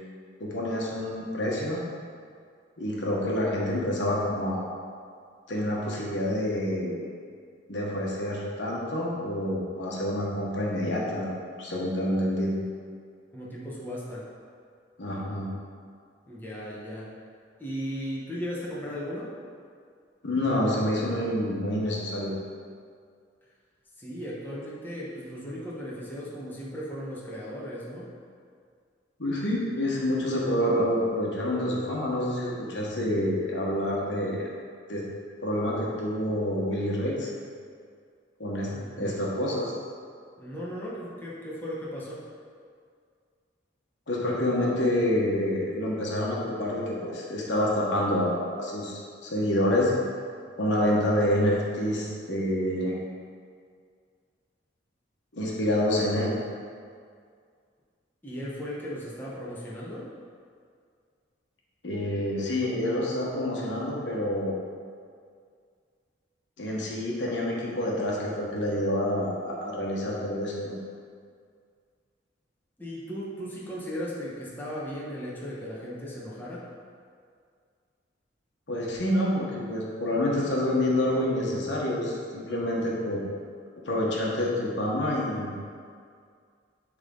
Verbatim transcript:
Tú ponías un precio y creo que la gente empezaba como a tener la posibilidad de, de ofrecer tanto o, o hacer una compra inmediata, según tengo entendido. como tipo subasta. Ajá. Ya, ya. ¿Y tú llegaste a comprar alguno? No, se me hizo muy, muy innecesario. Sí, actualmente, pues los únicos beneficiados como siempre fueron los creadores, ¿no? Pues sí, es, muchos se apro- aprovecharon de su fama. No sé si escuchaste hablar de, de este problema que tuvo Willy Rex con est- estas cosas. No, no, no, ¿qué, qué, qué fue lo que pasó? Pues prácticamente lo empezaron a culpar de que pues estaba estafando a, a sus seguidores con la venta de N F Ts eh, inspirados en él. ¿Y él fue el que los estaba promocionando? Eh, sí, él los estaba promocionando, pero en sí tenía un equipo detrás que fue el que le ayudó a, a- a realizar todo esto. ¿Y tú, tú sí consideras que, que estaba bien el hecho de que la gente se enojara? Pues sí, ¿no? Porque pues probablemente estás vendiendo algo innecesario simplemente por aprovecharte de tu fama y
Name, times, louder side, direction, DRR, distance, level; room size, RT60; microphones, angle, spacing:
voice 1, 0.4-1.8 2.8-4.7 5.5-7.0 7.7-12.6 15.0-15.5 20.2-22.3 29.2-34.5 34.9-35.0 35.4-37.3 38.4-38.7 39.0-39.7 44.1-49.9 50.6-52.9 55.3-56.4 61.8-64.5 66.6-70.8 78.7-83.2 83.8-85.5, left 1 dB, 65° left, -4 dB, 1.2 m, -27 dB
voice 2, 13.3-14.3 16.3-17.1 17.6-19.3 24.0-28.1 38.7-39.1 40.4-42.2 58.2-60.1 72.8-76.7, equal, 10° left, -7 dB, 1.1 m, -36 dB
10.5 x 3.6 x 3.8 m, 2.2 s
head